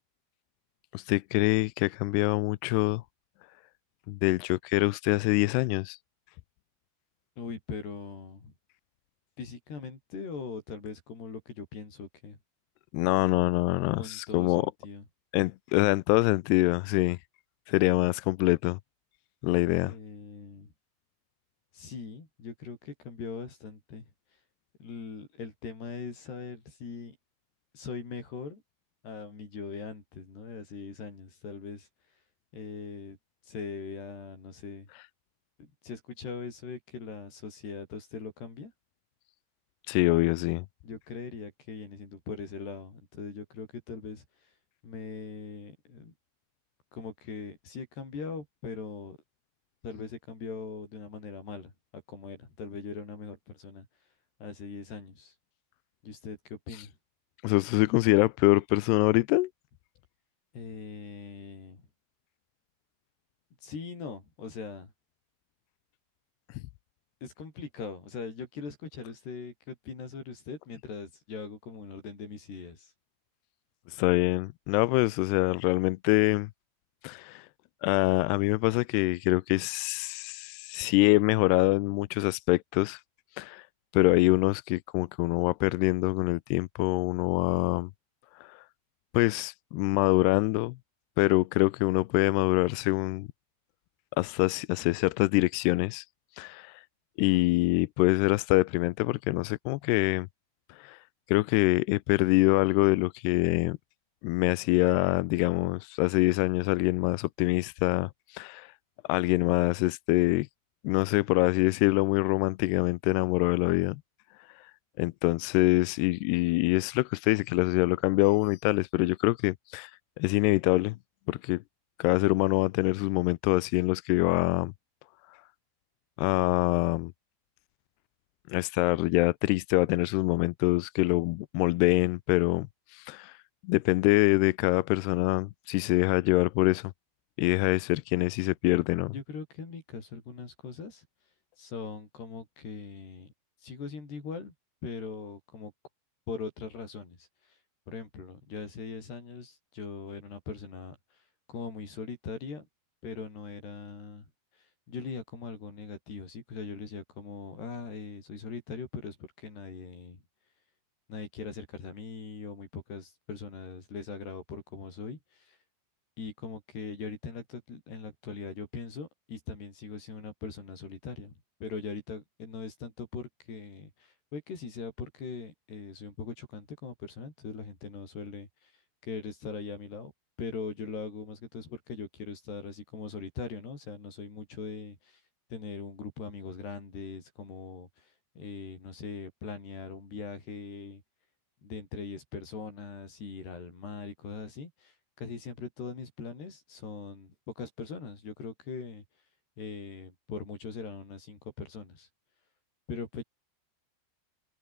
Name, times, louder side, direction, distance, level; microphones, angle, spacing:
voice 1, 0.9-3.0 4.1-6.0 12.9-14.7 15.3-17.2 17.7-18.8 19.4-19.9 39.9-40.7 57.4-59.5 73.9-76.5 77.0-77.5 77.8-83.0 83.4-83.7 83.9-87.9 88.4-88.6 89.1-90.8 91.2-93.3 94.2-96.0 96.4-96.8 97.2-100.3 100.8-101.0 101.3-103.8 104.2-108.7 109.1-110.5 110.8-114.0 115.0-119.9 120.2-121.0 121.3-121.6 122.0-124.7 126.2-127.1 128.5-132.7 132.9-133.4 133.6-136.9 137.4-139.1, left 21 dB, 80° left, 2.5 m, -25 dB
voice 2, 7.4-8.5 9.4-12.4 14.0-15.0 19.8-20.7 21.7-24.1 24.8-27.2 27.7-28.6 29.0-31.9 32.5-33.2 33.4-34.9 35.6-38.7 40.8-44.3 44.8-46.1 46.9-49.2 49.8-53.9 54.4-55.3 56.0-57.0 60.5-61.9 63.6-64.9 67.2-72.9 139.1-141.1 141.6-143.3 143.6-144.5 144.8-145.7 146.3-147.3 147.9-151.0 151.5-152.7 153.0-154.3 154.9-160.2 161.1-165.6 166.2-171.4 171.6-178.7 179.0-180.1 180.4-185.2 185.5-188.1 188.4-191.0 191.6-199.0 199.6-202.1 202.9-203.2, left 5 dB, 65° left, 8.7 m, -41 dB
omnidirectional pair, 5.2 m